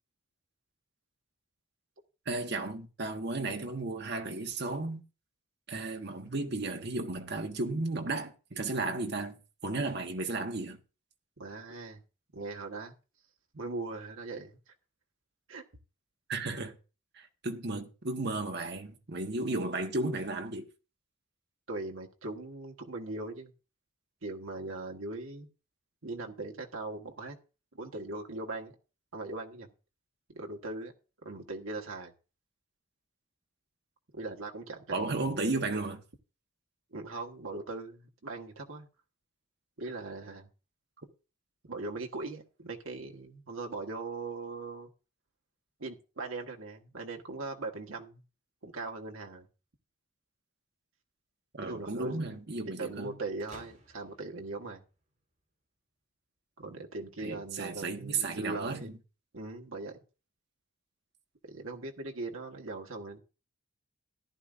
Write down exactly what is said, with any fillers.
Ê Trọng, tao mới nãy tao mới mua hai tờ giấy số. Ê, mà không biết bây giờ thí dụ mà tao trúng Ngọc Đắc thì tao sẽ làm cái gì ta? Ủa nếu là mày, mày sẽ làm cái gì hả? Má, nghe hồi đó mới mua nó vậy. Ước mơ, ước mơ mà bạn. Mày nếu ví dụ mà bạn trúng bạn làm cái gì? Tùy mà trúng trúng bao nhiêu chứ. Kiểu mà nhờ dưới dưới năm tỷ trái tao bỏ hết bốn tỷ vô vô bank á. Không phải vô bank cái nhầm, vô đầu tư á, còn một tỷ kia tao xài. Với lại tao cũng chẳng Bỏ hết cần. bốn tỷ vô bạn luôn hả? Ừ, không bỏ đầu tư bank thì thấp quá. Với là bỏ vô mấy cái quỹ á, mấy cái không thôi bỏ vô Bin- Binance được nè, Binance cũng có bảy phần trăm, cũng cao hơn ngân hàng. Nói chung Ờ, là cũng đúng thôi, ha. Ví dụ chỉ mà giờ cần có một tỷ thôi, xài một tỷ là nhiều mà. Còn để tiền kia thì dần xài dần tỷ, biết xài khi dư nào hết. lại. Ừ, bởi vậy bởi vậy nó không biết mấy đứa kia nó, nó giàu xong rồi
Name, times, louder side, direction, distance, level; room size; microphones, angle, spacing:
voice 1, 2.3-5.0 5.7-9.4 9.6-10.8 16.3-16.8 17.1-20.7 34.9-36.0 51.5-53.1 57.2-58.9, right 2 dB, 50° right, 1.2 m, -34 dB
voice 2, 11.4-12.0 12.3-12.9 13.5-14.7 15.5-15.6 21.7-23.5 24.2-25.5 26.0-27.4 27.7-28.7 29.1-29.7 30.3-30.9 31.2-32.1 34.1-35.5 36.9-38.9 39.8-40.5 41.7-44.9 45.8-48.2 48.6-49.5 51.6-52.3 52.7-54.8 56.6-58.9 59.3-60.0 61.4-63.2, right 3 dB, 75° right, 1.4 m, -40 dB
sound 1, 53.4-55.3, right 1 dB, 35° right, 4.0 m, -55 dB
14.5 x 11.0 x 2.5 m
head